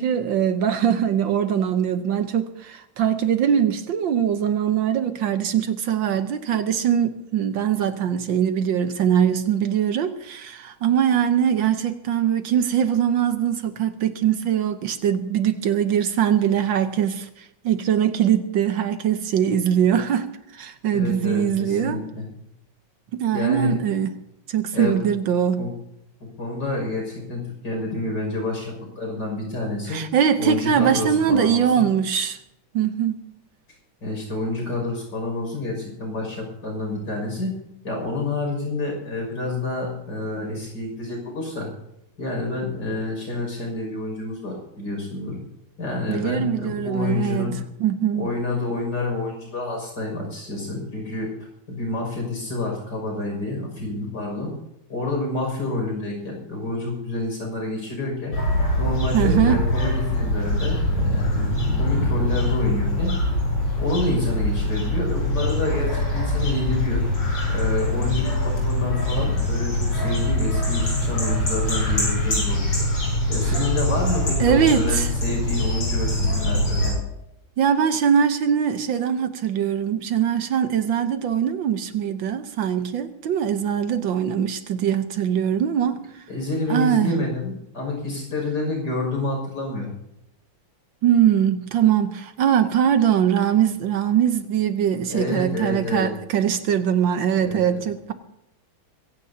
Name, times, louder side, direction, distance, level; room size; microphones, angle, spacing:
voice 1, 0.0-17.3 17.6-22.0 23.2-24.1 24.5-25.7 29.9-32.4 32.7-33.3 46.1-47.5 47.8-48.3 59.1-59.7 73.4-73.5 74.4-75.1 77.6-86.0 86.7-87.2 91.0-98.1, right 9 dB, 70° right, 1.6 m, -22 dB
voice 2, 20.9-22.3 23.3-23.8 24.7-25.0 25.6-25.7 26.2-30.0 30.4-31.9 34.0-37.5 37.8-41.7 42.2-45.4 45.8-47.6 48.1-51.3 51.7-54.5 54.9-58.4 58.8-61.5 61.8-63.1 63.8-67.0 67.5-72.9 73.3-77.0 86.3-89.9 95.1-96.1 97.3-97.8, left 2 dB, 55° left, 6.8 m, -28 dB
outdoors mono suburb, 58.3-76.9, left 1 dB, 80° left, 8.4 m, -23 dB
24.0 x 16.0 x 2.8 m
omnidirectional pair, 2.2 m